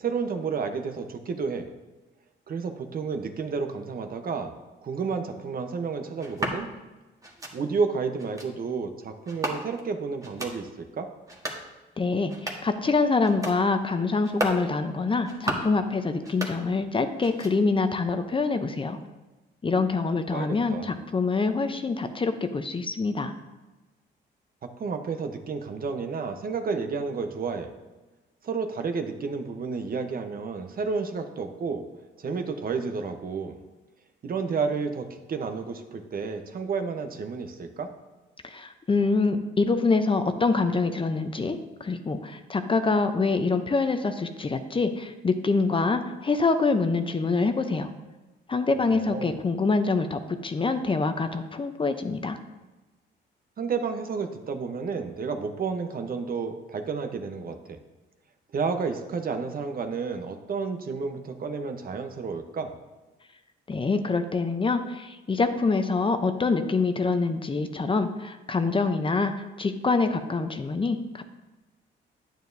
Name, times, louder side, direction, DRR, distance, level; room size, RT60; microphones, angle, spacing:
voice 1, 0.0-1.7 2.5-4.5 4.8-6.7 7.5-11.1 20.3-20.9 24.8-27.7 28.4-31.8 32.2-33.6 34.2-37.9 48.8-49.4 53.6-57.8 58.5-62.7, right 5 dB, 45° right, 7 dB, 0.9 m, -31 dB
sound 1, 6.2-6.6 7.2-7.6 8.2-8.5 9.3-9.9 10.2-10.6 11.2-11.7 12.2-12.8 13.2-13.6 14.2-14.6 15.2-15.8 16.2-16.9 17.2-17.8, right 1 dB, 15° right, 1.4 m, -34 dB
voice 2, 12.0-19.0 19.6-23.3 38.4-47.9 48.5-52.4 63.7-71.2, left 4 dB, 25° left, 8 dB, 0.6 m, -25 dB
9.1 x 9.1 x 2.7 m, 1.1 s
cardioid pair, 90°, 20 cm